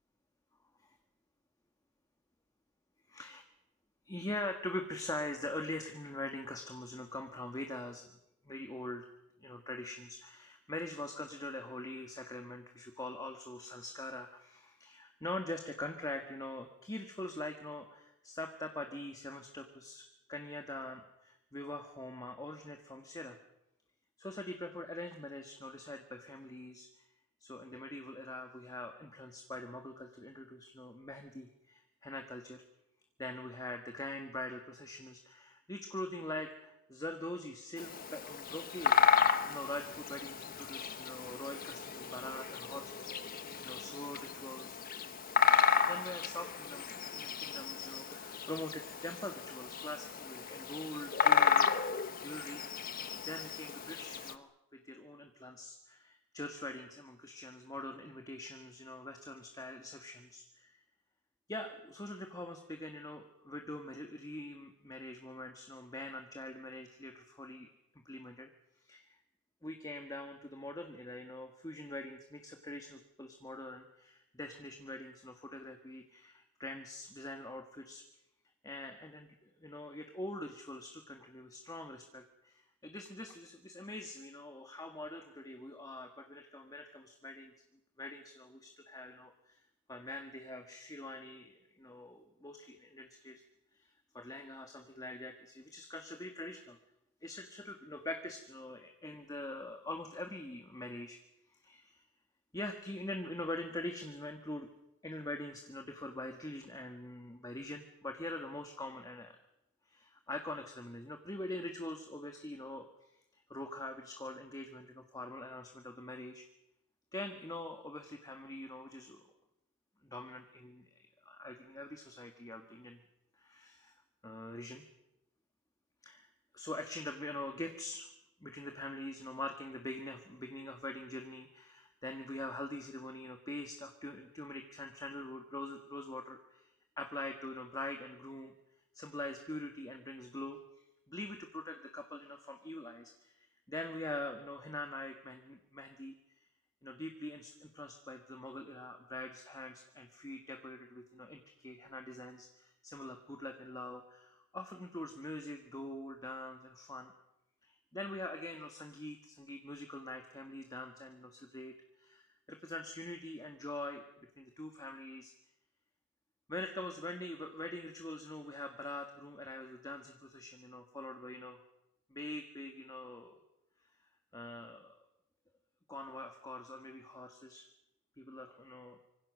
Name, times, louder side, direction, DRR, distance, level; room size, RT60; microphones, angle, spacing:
voice 1, 3.1-3.4 4.0-8.1 8.4-9.1 9.4-20.0 20.3-23.4 24.2-27.0 27.4-32.6 33.2-38.9 39.4-44.8 45.8-52.6 53.2-60.8 61.5-67.7 67.9-68.5 68.8-69.2 69.6-78.0 78.6-87.5 88.0-89.6 89.9-93.4 93.7-96.8 97.2-101.2 101.5-102.0 102.5-104.7 105.0-109.4 109.8-116.4 117.1-119.2 120.0-123.0 123.3-123.9 124.2-124.8 126.0-126.3 126.5-128.1 128.4-138.5 138.9-146.4 146.8-157.1 157.6-165.3 166.5-171.6 172.1-173.4 174.3-175.0 175.9-177.7 178.2-179.0, left 1 dB, 15° left, 4 dB, 1.7 m, -44 dB
Bird vocalization bird call bird song, 37.8-54.3, left 7 dB, 40° left, 1.2 m, -33 dB
25.5 x 25.0 x 6.5 m, 0.86 s
head